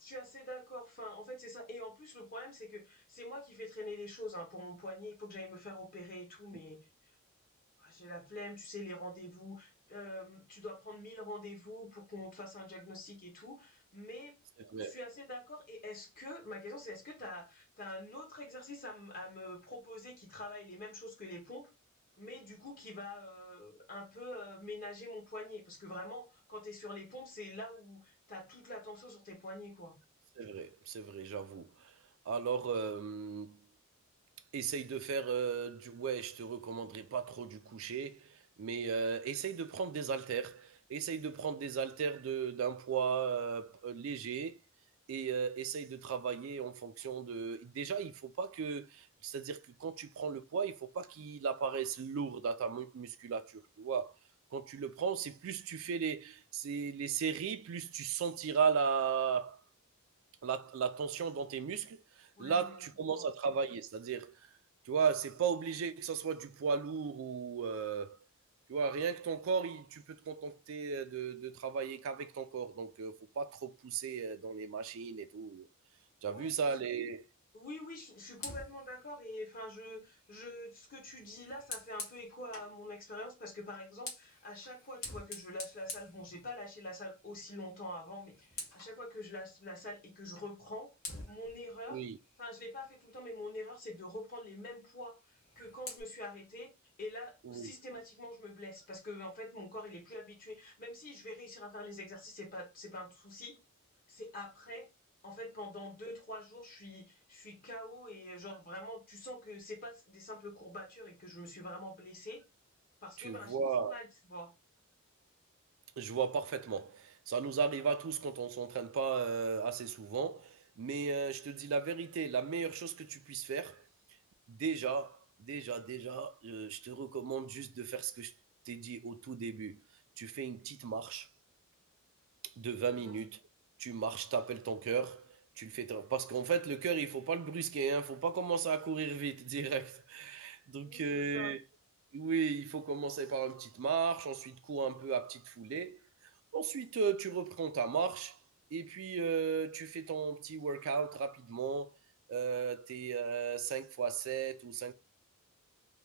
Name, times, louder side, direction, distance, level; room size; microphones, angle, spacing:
voice 1, 0.0-6.8 7.8-14.4 14.8-21.7 22.2-30.0 62.4-62.8 63.1-63.3 76.2-76.8 77.5-90.9 91.3-92.0 92.4-95.2 95.6-96.7 97.0-103.6 104.1-104.9 105.2-112.4 113.0-114.5 132.9-133.2 140.8-141.5, left 1 dB, 40° left, 1.2 m, -46 dB
voice 2, 30.4-31.7 32.3-33.6 34.5-44.5 45.1-54.1 54.5-59.6 60.4-64.3 64.9-68.2 68.7-75.7 76.2-77.2 91.9-92.2 97.4-97.7 113.2-113.9 116.0-123.8 124.5-128.3 128.7-129.8 130.2-131.3 132.6-133.4 133.8-135.3 135.6-141.6 142.1-146.0 146.5-148.4 148.7-151.9 152.3-154.9, right 6 dB, 65° right, 0.4 m, -35 dB
Fire, 78.3-82.8 83.7-86.9 87.3-87.6 87.9-89.0 90.4-90.5 91.0-93.3 95.2-96.0, left 3 dB, 65° left, 1.1 m, -48 dB
2.8 x 2.2 x 3.2 m
head